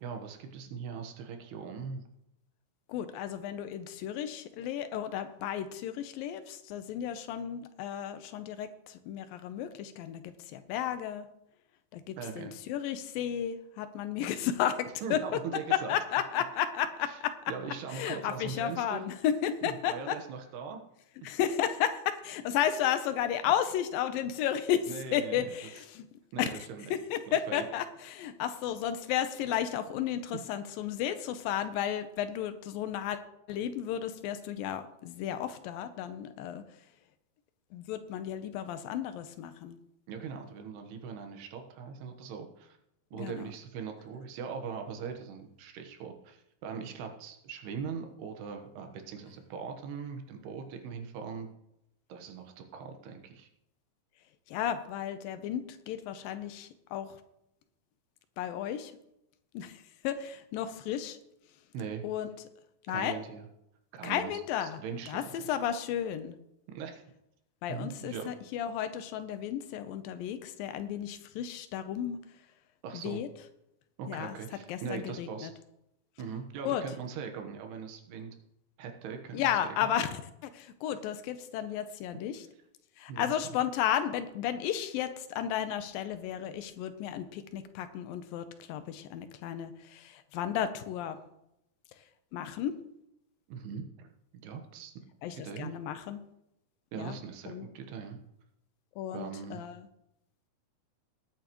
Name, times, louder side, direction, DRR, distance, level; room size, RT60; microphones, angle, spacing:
voice 1, 0.0-2.0 12.2-12.5 15.0-16.0 17.0-17.2 17.5-19.0 19.6-20.8 21.2-21.3 24.9-25.5 26.3-26.9 27.3-27.6 40.1-42.8 43.1-51.5 52.1-53.5 61.7-62.1 62.9-63.4 63.9-64.3 64.6-65.3 66.7-67.0 67.7-68.3 72.8-73.2 74.0-75.5 76.2-78.4 78.8-79.9 83.1-83.3 93.5-94.1 94.4-94.9 95.4-95.7 96.9-98.2 99.1-99.6, right 6 dB, 85° right, 5 dB, 3.3 m, -40 dB
voice 2, 2.9-11.3 11.9-15.2 15.7-17.4 17.9-20.2 21.2-26.1 26.4-26.5 26.9-33.2 33.5-36.6 37.7-39.8 43.1-43.5 54.5-57.2 58.4-58.9 59.5-61.2 62.0-62.3 62.9-63.2 64.0-64.8 65.1-66.3 67.6-72.2 72.9-73.3 74.1-74.4 74.7-75.5 76.7-76.8 79.3-82.4 83.0-91.2 92.3-92.7 95.2-96.2 97.0-97.2 97.5-97.7 99.0-99.9, left 10 dB, 75° left, 10 dB, 2.3 m, -33 dB
19.5 x 9.1 x 3.1 m, 0.82 s
omnidirectional pair, 4.5 m